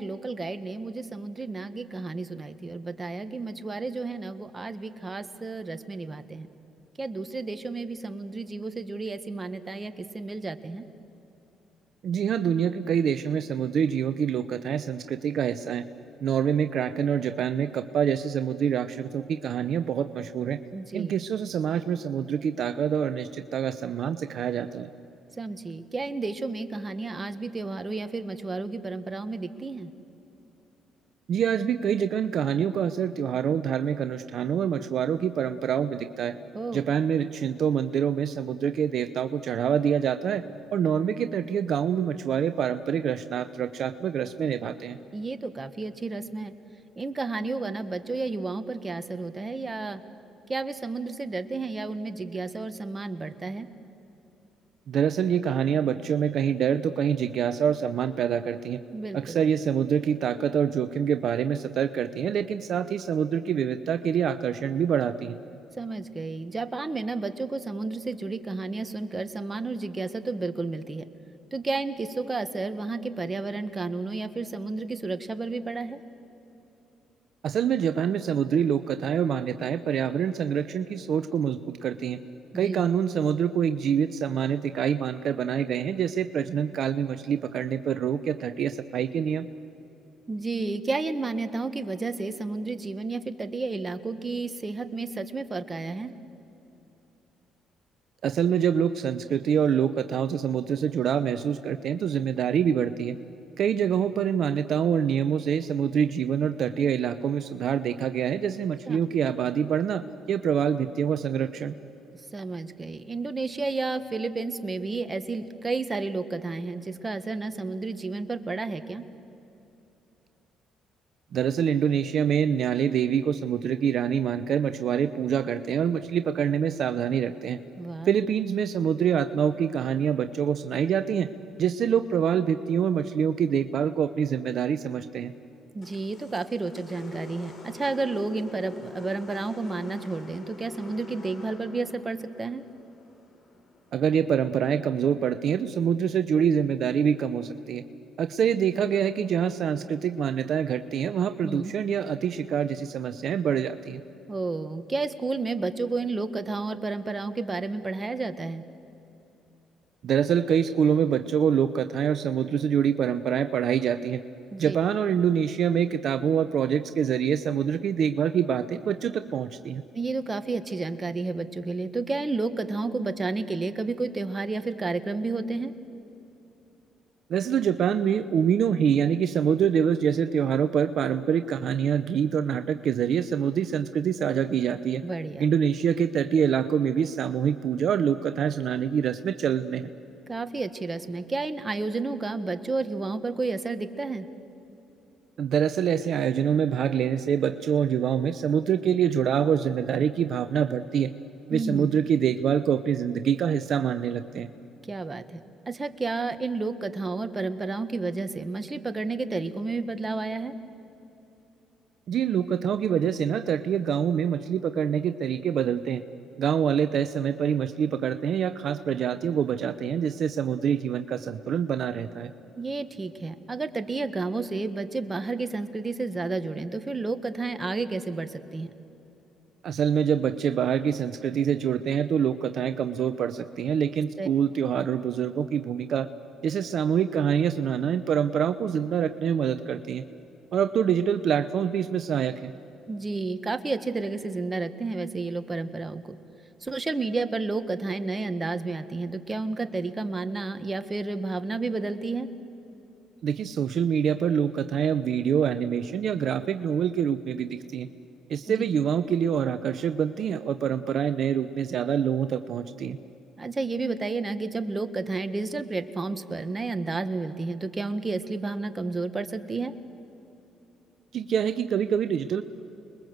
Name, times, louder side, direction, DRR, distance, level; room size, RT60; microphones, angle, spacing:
voice 1, 0.0-6.5 7.0-10.8 20.7-21.1 25.4-29.9 36.5-36.8 45.1-46.5 47.0-50.0 50.5-53.7 58.9-59.4 65.8-71.0 71.5-76.0 82.5-82.9 90.3-96.1 108.9-109.0 112.3-119.0 127.8-128.1 135.7-142.6 151.4-151.7 154.3-158.6 164.5-164.8 169.9-175.7 185.0-185.4 190.3-194.3 201.5-201.9 204.9-205.4 205.7-210.5 222.6-228.7 234.2-234.3 242.9-246.2 246.6-252.3 258.5-258.6 263.4-269.7, right 3 dB, 25° right, 9 dB, 1.5 m, -31 dB
voice 2, 12.0-15.8 16.2-20.6 20.9-24.9 31.3-36.3 36.7-40.4 40.7-45.0 54.9-58.8 59.1-65.4 77.4-82.2 82.5-89.5 98.2-103.1 103.6-110.0 110.3-111.7 121.3-127.6 128.1-131.3 131.6-135.3 143.9-147.8 148.2-154.0 160.0-164.2 164.6-169.8 177.3-185.0 185.4-189.9 195.4-201.1 201.5-204.5 212.1-216.0 216.4-222.3 229.6-236.1 236.4-240.0 240.5-242.5 253.2-257.9 258.3-263.0 271.1-272.4, right 8 dB, 65° right, 10 dB, 0.8 m, -26 dB
sound 1, 135.8-144.1, left 4 dB, 50° left, 3.6 m, -45 dB
29.0 x 22.0 x 7.9 m, 2.9 s
supercardioid pair, 75°, 0 cm